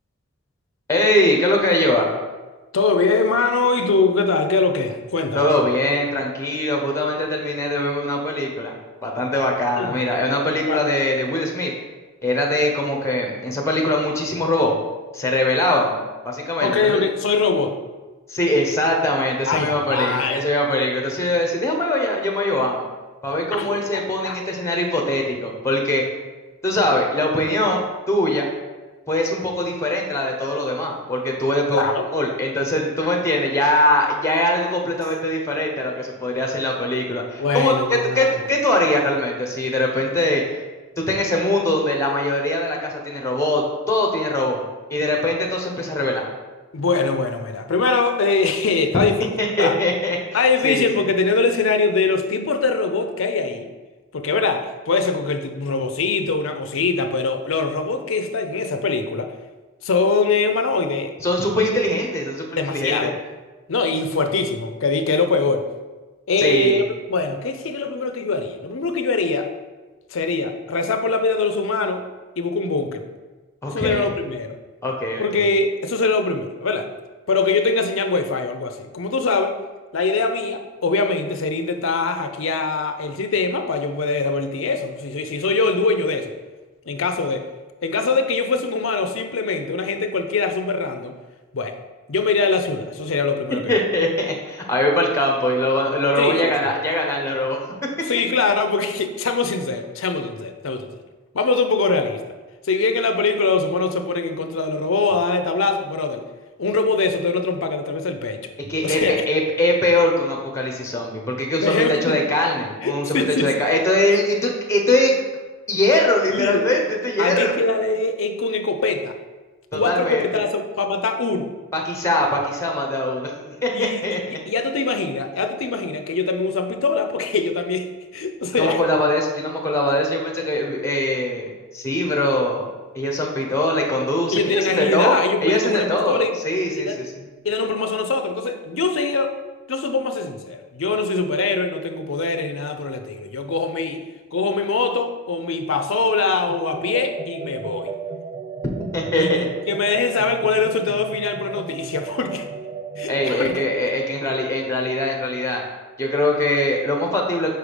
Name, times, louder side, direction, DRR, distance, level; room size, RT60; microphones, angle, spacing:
voice 1, 0.9-2.1 5.3-8.8 9.0-11.7 12.2-14.7 15.1-16.0 16.2-17.0 18.3-22.8 23.2-26.0 26.6-28.5 29.1-40.4 41.0-44.6 44.9-46.3 49.4-51.1 61.2-63.1 66.4-66.8 73.6-74.1 74.8-75.5 93.7-98.1 108.7-115.1 115.7-117.5 119.7-120.4 121.7-123.3 123.6-124.2 128.6-132.7 132.9-135.1 135.4-137.0 148.8-149.5 153.1-155.6 156.0-157.6, left 1 dB, 15° left, 0 dB, 0.9 m, -22 dB
voice 2, 2.7-5.4 9.8-10.0 10.6-10.8 16.6-17.8 19.5-20.4 23.5-24.4 31.7-32.1 37.4-38.4 46.7-49.3 49.6-49.8 50.3-53.7 54.1-59.3 59.8-61.1 62.6-63.1 63.7-65.7 66.3-69.5 70.1-72.0 72.4-73.1 73.7-74.6 75.2-76.9 77.3-79.6 79.9-86.3 86.9-87.5 87.8-91.2 91.5-91.7 92.1-93.8 96.2-96.5 98.0-100.9 101.3-102.2 102.6-106.2 106.6-108.4 108.8-109.2 111.6-112.2 112.8-113.6 116.3-116.7 117.2-119.1 119.7-121.5 123.7-128.8 134.3-136.4 136.7-137.0 137.4-139.3 139.7-144.0 144.3-147.9 149.1-152.5 153.0-153.6, left 4 dB, 70° left, 7 dB, 0.6 m, -22 dB
sound 1, 146.5-153.9, right 5 dB, 25° right, 0.3 m, -34 dB
4.8 x 4.6 x 5.1 m, 1.3 s
head